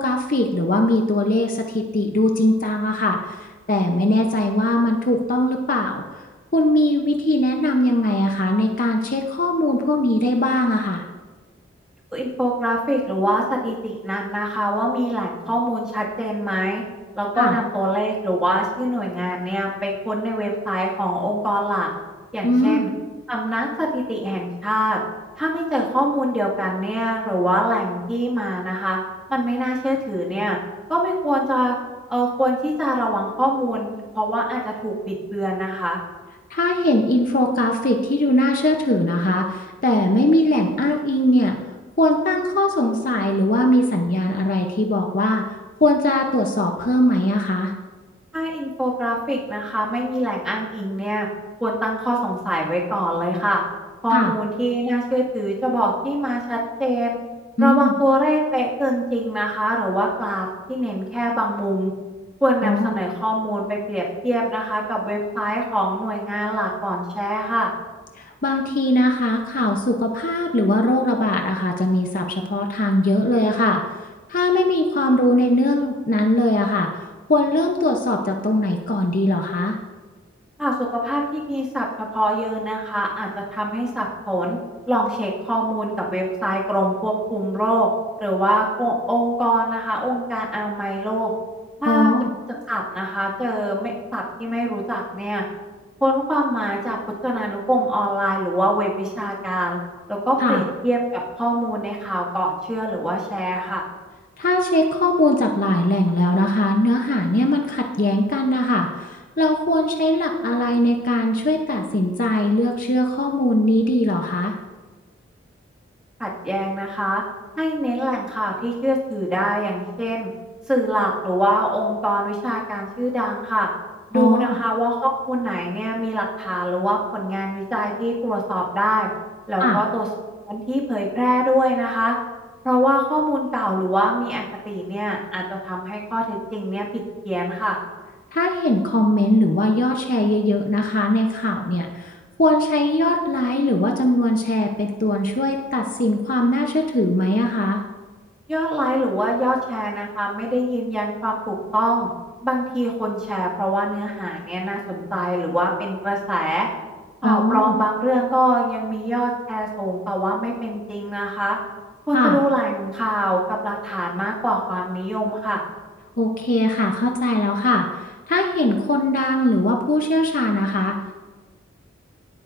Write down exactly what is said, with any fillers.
กราฟิกหรือว่ามีตัวเลขสถิติดูจริงจังอะค่ะแต่ไม่แน่ใจว่ามันถูกต้องหรือเปล่าคุณมีวิธีแนะนำยังไงอะคะในการเช็คข้อมูลพวกนี้ได้บ้างอะค่ะอินโฟกราฟิกหรือว่าสถิตินั้นนะคะว่ามีแหล่งข้อมูลชัดเจนไหมแล้วก็นำตัวเลขหรือว่าชื่อหน่วยงานเนี่ยไปค้นในเว็บไซต์ขององค์กรหลักอย่างอืมเช่นสำนักสถิติแห่งชาติถ้าไม่เจอข้อมูลเดียวกันเนี่ยหรือว่าแหล่งที่มานะคะมันไม่น่าเชื่อถือเนี่ยก็ไม่ควรจะเออควรที่จะระวังข้อมูลเพราะว่าอาจจะถูกบิดเบือนนะคะ ถ้าเห็นอินโฟกราฟิกที่ดูน่าเชื่อถือนะคะแต่ไม่มีแหล่งอ้างอิงเนี่ยควรตั้งข้อสงสัยหรือว่ามีสัญญาณอะไรที่บอกว่าควรจะตรวจสอบเพิ่มไหมอะคะถ้าอินโฟกราฟิกนะคะไม่มีแหล่งอ้างอิงเนี่ยควรตั้งข้อสงสัยไว้ก่อนเลยค่ะข้อค่ะมูลที่น่าเชื่อถือจะบอกที่มาชัดเจนอืมระวังตัวเลขเป๊ะเกินจริงนะคะหรือว่ากราฟที่เน้นแค่บางมุมควรอ๋อนำเสนอข้อมูลไปเปรียบเทียบนะคะกับเว็บไซต์ของหน่วยงานหลักก่อนแชร์ค่ะ บางทีนะคะข่าวสุขภาพหรือว่าโรคระบาดอะค่ะจะมีศัพท์เฉพาะทางเยอะเลยอะค่ะถ้าไม่มีความรู้ในเรื่องนั้นเลยอะค่ะควรเริ่มตรวจสอบจากตรงไหนก่อนดีเหรอคะข่าวสุขภาพที่มีศัพท์เฉพาะเยอะนะคะอาจจะทำให้สับสนลองเช็คข้อมูลกับเว็บไซต์กรมควบคุมโรคหรือว่าองค์กรนะคะองค์การอนามัยโลกอ๋อ ถ้าจะจะศัพท์นะคะเจอไม่ศัพท์ที่ไม่รู้จักเนี่ยค้นความหมายจากพจนานุกรมออนไลน์หรือว่าเว็บวิชาการแล้วก็เปค่ะรียบเทียบกับข้อมูลในข่าวก่อนเชื่อหรือว่าแชร์ค่ะ ถ้าเช็คข้อมูลจากหลายแหล่งแล้วนะคะเนื้อหาเนี่ยมันขัดแย้งกันนะคะเราควรใช้หลักอะไรในการช่วยตัดสินใจเลือกเชื่อข้อมูลนี้ดีเหรอคะขัดแย้งนะคะให้เน้นแหล่งข่าวที่เชื่อถือได้อย่างเช่นสื่อหลักหรือว่าองค์กรวิชาการชื่อดังค่ะอ๋อดูนะคะว่าข้อมูลไหนเนี่ยมีหลักฐานหรือว่าผลงานวิจัยที่ตรวจสอบได้แล้วค่ะก็ตรวจสอบวันที่เผยแพร่ด้วยนะคะเพราะว่าข้อมูลเก่าหรือว่ามีอคติเนี่ยอาจจะทำให้ข้อเท็จจริงเนี่ยผิดเพี้ยนค่ะ ถ้าเห็นคอมเมนต์หรือว่ายอดแชร์เยอะๆนะคะในข่าวเนี่ยควรใช้ยอดไลค์หรือว่าจำนวนแชร์เป็นตัวช่วยตัดสินความน่าเชื่อถือไหมอะคะยอดไลค์หรือว่ายอดแชร์นะคะไม่ได้ยืนยันความถูกต้องบางทีคนแชร์เพราะว่าเนื้อหาเนี่ยน่าสนใจหรือว่าเป็นกระแสอ๋อข่าวปลอมบางเรื่องก็ยังมียอดแชร์สูงแต่ว่าไม่เป็นจริงนะคะควรค่ะ จะดูแหล่งข่าวกับหลักฐานมากกว่าความนิยมค่ะ โอเคค่ะเข้าใจแล้วค่ะถ้าเห็นคนดังหรือว่าผู้เชี่ยวชาญนะคะ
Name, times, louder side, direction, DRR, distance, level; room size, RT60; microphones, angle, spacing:
voice 1, 0.0-6.3 6.5-11.1 17.4-17.6 22.4-22.9 36.5-41.6 42.0-45.4 45.8-47.7 54.1-54.3 57.6-57.9 62.6-62.9 68.2-73.8 74.3-76.9 77.3-79.8 91.9-92.3 100.4-100.6 104.4-114.6 124.1-124.6 129.6-129.8 138.3-147.8 157.2-157.7 162.1-162.4 166.2-171.2, left 1 dB, 40° left, 3 dB, 0.8 m, -20 dB
voice 2, 12.1-16.8 17.2-21.9 22.3-22.9 23.3-25.0 25.4-29.0 29.3-30.6 30.9-31.8 32.1-36.0 48.3-51.3 51.6-53.6 54.0-57.2 57.6-61.9 62.4-67.7 80.6-84.6 84.9-87.9 88.2-91.3 91.8-92.1 92.7-95.4 96.0-97.0 97.2-99.8 100.1-103.8 116.2-117.2 117.6-120.3 120.7-123.7 124.1-129.1 129.5-130.1 130.5-132.2 132.6-137.8 148.5-152.1 152.4-156.7 157.2-161.6 162.1-165.6, equal, 5° right, -4 dB, 1.9 m, -23 dB
18.0 x 8.8 x 2.6 m, 1.3 s
head